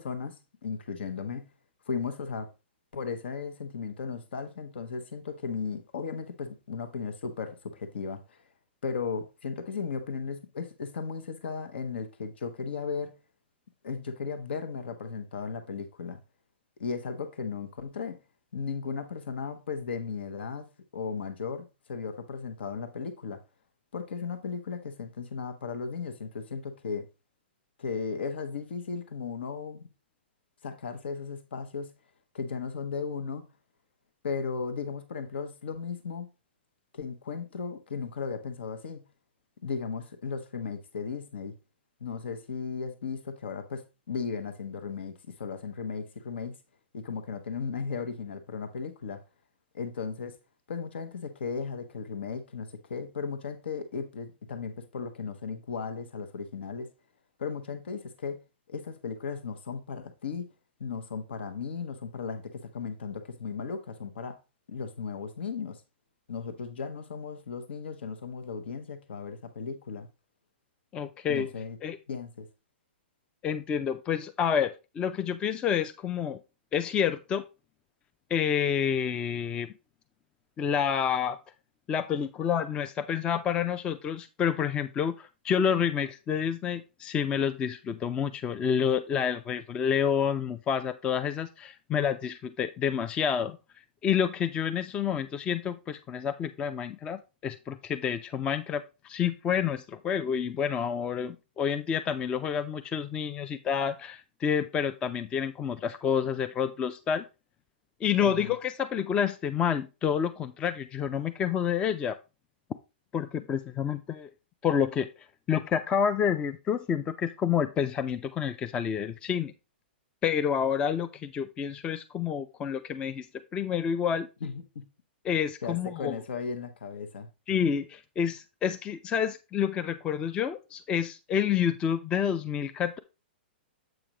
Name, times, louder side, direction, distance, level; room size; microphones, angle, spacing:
voice 1, 0.0-1.5 1.9-2.5 2.9-8.4 8.8-13.1 13.8-16.2 16.8-18.2 18.5-20.7 20.9-23.4 23.9-27.1 27.8-29.9 30.6-31.9 32.3-33.5 34.2-36.3 36.9-39.0 39.6-41.5 42.0-46.6 46.9-49.2 49.7-50.3 50.7-56.9 57.4-58.4 58.7-60.5 60.8-64.4 64.7-65.8 66.3-70.1 71.3-71.8 72.1-72.5 108.2-108.6 124.4-124.8 125.6-127.3, left 5 dB, 80° left, 0.9 m, -36 dB
voice 2, 70.9-71.5 71.8-72.0 73.4-76.4 76.7-77.4 78.3-79.7 80.6-81.4 81.9-93.6 94.0-107.2 108.0-112.2 113.1-114.3 114.6-115.1 115.5-119.5 120.2-123.3 123.5-124.3 125.2-126.1 127.5-133.0, left 8 dB, 15° left, 0.3 m, -29 dB
7.8 x 5.0 x 2.9 m
hypercardioid pair, 140°, 6 cm